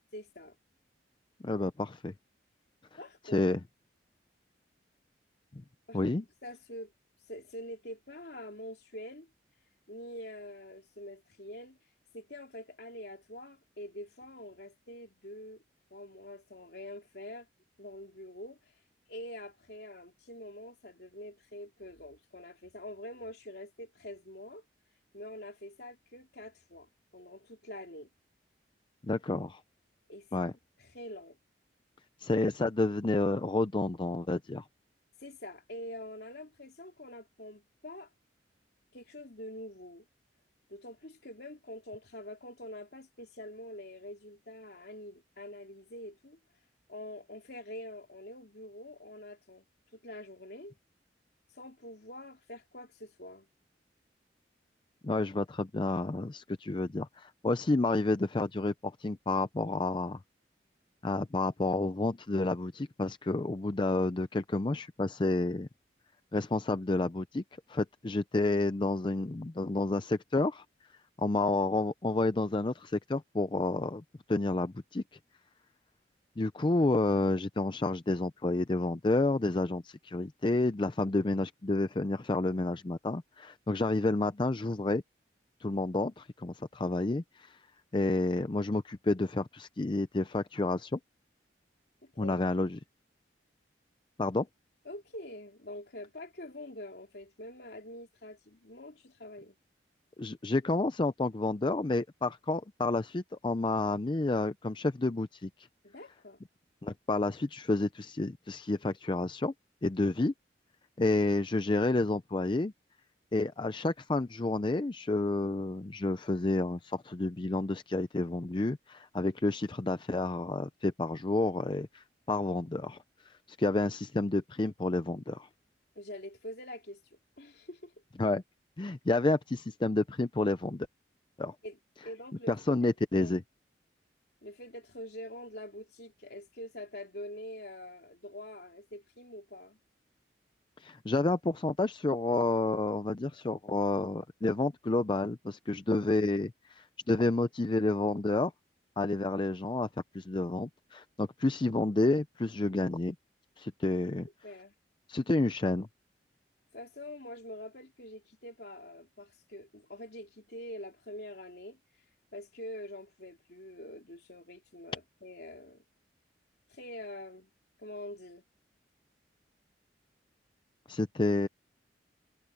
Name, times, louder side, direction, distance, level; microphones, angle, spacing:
voice 1, 0.1-0.5 3.0-3.5 5.9-6.0 6.4-6.9 7.3-9.3 9.9-11.8 12.1-15.6 15.9-17.5 17.8-18.6 19.1-24.6 25.1-26.9 27.1-28.1 30.1-30.4 30.8-31.4 35.2-38.1 38.9-40.0 40.7-46.4 46.9-49.7 49.9-50.7 51.6-53.5 92.0-92.4 94.9-99.5 105.8-106.4 126.0-127.0 127.4-127.9 131.6-131.8 132.0-133.4 134.4-139.8 154.4-154.7 156.7-161.8 162.3-165.8 166.7-167.5 167.8-168.4, left 1 dB, 60° left, 3.5 m, -45 dB
voice 2, 1.4-2.1 2.9-3.0 3.3-3.6 5.9-6.2 29.0-29.6 30.3-30.5 32.2-34.6 55.0-60.2 61.0-65.7 66.3-67.4 67.7-70.6 71.2-74.0 74.3-75.0 76.4-85.0 85.6-87.6 87.9-91.0 92.2-92.8 94.2-94.5 100.2-105.5 106.8-109.5 109.8-110.3 111.0-112.7 113.3-123.0 123.2-125.5 128.2-128.4 128.8-130.9 131.4-131.5 132.5-133.4 140.8-148.5 149.0-149.9 150.1-153.1 153.6-154.3 155.1-155.9 170.9-171.5, left 2 dB, 25° left, 0.5 m, -30 dB
head